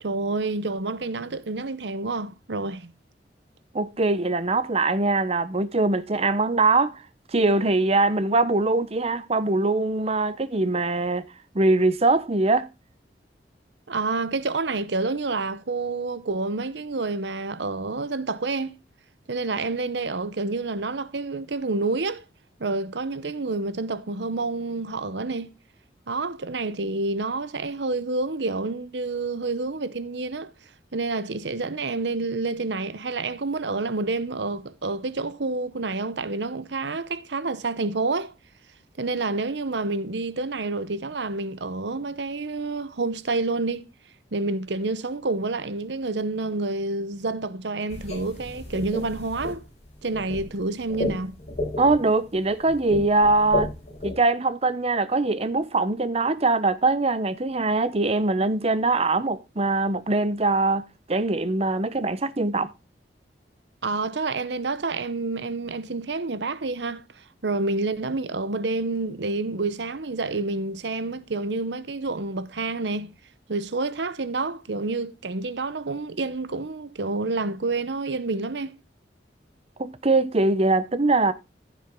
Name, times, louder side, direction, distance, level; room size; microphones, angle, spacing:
voice 1, 0.0-2.9 13.9-18.8 19.3-22.2 22.6-25.5 26.1-30.5 30.9-38.3 39.0-43.9 44.3-49.6 50.0-51.4 63.8-73.1 73.5-78.8, right 3 dB, 85° right, 0.9 m, -28 dB
voice 2, 3.7-7.0 7.3-11.3 11.5-12.7 51.8-53.7 54.0-62.7 79.8-81.3, right 3 dB, 35° right, 0.9 m, -22 dB
sound 1, 47.9-54.1, left 2 dB, 40° left, 5.0 m, -32 dB
15.0 x 7.3 x 3.7 m
head